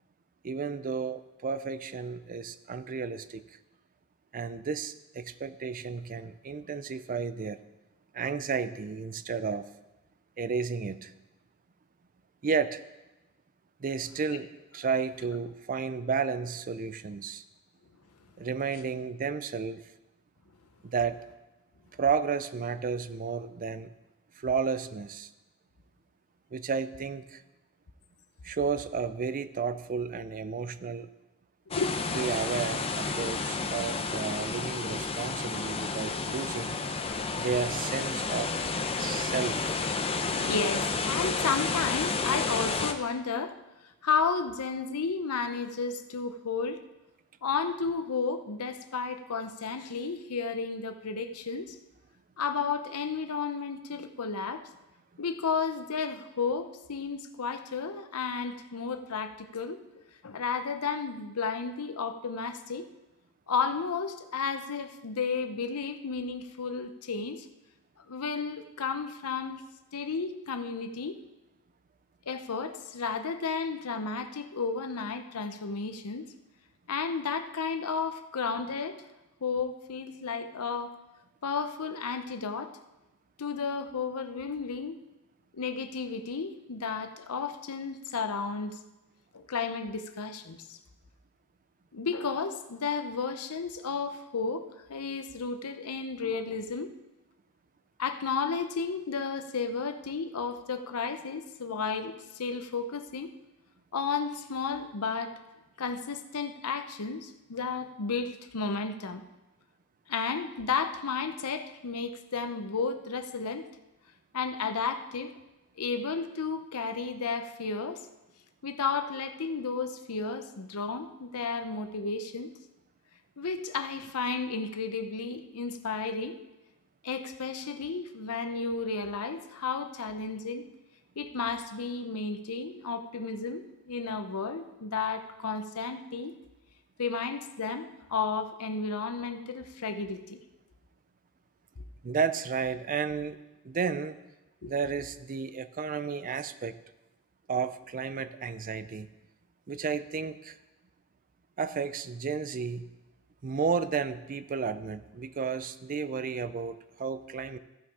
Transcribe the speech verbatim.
even though perfection is unrealistic, and this expectation can intensify their anxiety instead of erasing it. Yet, they still try to find balanced solutions, reminding themselves that progress matters more than flawlessness, which I think shows a very thoughtful and emotionally aware approach of uh, living responsibly without losing their sense of self. Yes, and sometimes I also wonder how Gen Z manages to hold on to hope despite constantly hearing the predictions about environmental collapse because their hope seems quieter and more practical rather than blindly optimistic, almost as if they believe meaningful change will come from steady community efforts rather than dramatic overnight transformations. And that kind of grounded hope feels like a powerful antidote to the overwhelming negativity that often surrounds climate discussions. Because their versions of hope is rooted in realism, acknowledging the severity of the crisis while still focusing on small but consistent actions that build momentum. And that mindset makes them both resilient and adaptive, able to carry their fears without letting those fears drown their motivations, which I find incredibly inspiring, especially when you realize how challenging it must be maintain optimism in a world that constantly reminds them of environmental fragility. That's right. And then there is the economy aspect of climate anxiety, which I think affects Gen Z more than people admit because they worry about how climate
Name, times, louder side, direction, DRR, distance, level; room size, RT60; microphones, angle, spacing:
voice 1, 0.4-3.4 4.3-7.6 8.1-9.7 10.4-11.1 12.4-12.8 13.8-14.5 14.7-17.4 18.4-19.8 20.8-21.2 22.0-23.9 24.4-25.3 26.5-27.4 28.4-31.1 32.1-36.8 37.4-39.6 142.0-143.4 143.6-144.2 144.7-146.7 147.5-149.1 149.7-150.6 151.6-152.9 153.4-157.6, right 5 dB, 40° right, 13 dB, 0.4 m, -32 dB
sound 1, 31.7-42.9, left 4 dB, 25° left, 0.6 m, -31 dB
voice 2, 40.3-43.5 44.0-46.8 47.4-51.8 52.4-54.6 55.2-62.8 63.5-67.5 68.0-69.6 69.9-71.2 72.3-76.3 76.9-79.0 79.4-80.9 81.4-82.7 83.4-85.0 85.5-88.8 89.3-90.8 91.9-94.6 94.9-96.9 98.0-103.3 103.9-105.4 105.8-109.2 110.1-113.7 114.3-115.3 115.8-118.1 118.6-122.5 123.4-126.3 127.0-130.6 131.2-136.3 137.0-140.4 141.8-141.9 144.6-144.7, left 5 dB, 85° left, 8 dB, 0.7 m, -33 dB
14.5 x 6.0 x 4.8 m, 1.0 s
head